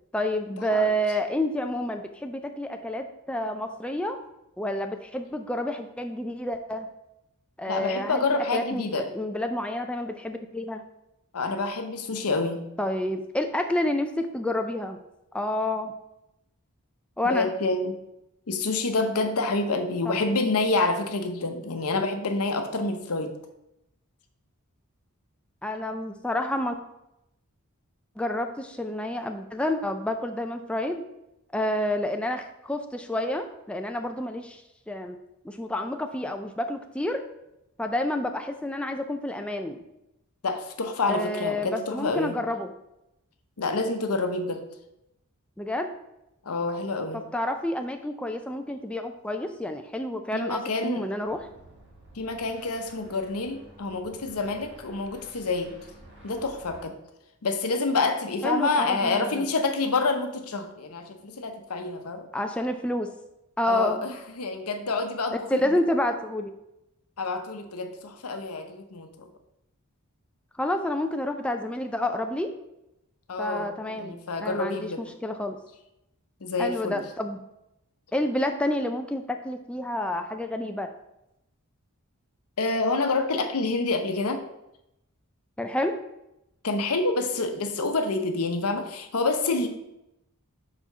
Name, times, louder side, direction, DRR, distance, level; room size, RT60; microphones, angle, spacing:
voice 1, 0.1-4.2 4.6-6.9 7.6-8.2 8.5-10.8 12.8-15.0 15.3-15.9 17.2-17.5 20.1-20.2 25.6-26.8 28.2-31.0 31.5-35.2 35.4-37.2 37.8-39.8 41.1-42.7 45.6-45.9 47.1-51.5 58.4-59.4 62.3-63.1 63.6-64.0 65.5-66.5 70.6-72.5 73.4-75.6 76.6-77.4 78.1-80.9 85.6-86.0, left 1 dB, 5° left, 5 dB, 0.3 m, -29 dB
voice 2, 7.7-9.1 11.3-12.6 17.2-18.0 18.5-23.3 40.4-42.4 43.6-44.7 46.4-47.2 50.3-51.0 52.1-55.8 56.2-56.9 57.4-62.3 63.6-65.5 67.2-69.3 73.3-75.0 76.4-77.0 82.6-84.4 86.6-89.7, left 3 dB, 80° left, 6 dB, 0.8 m, -28 dB
sound 1, 51.2-56.8, right 1 dB, 55° right, 1.5 m, -51 dB
4.5 x 4.3 x 5.8 m, 0.87 s
head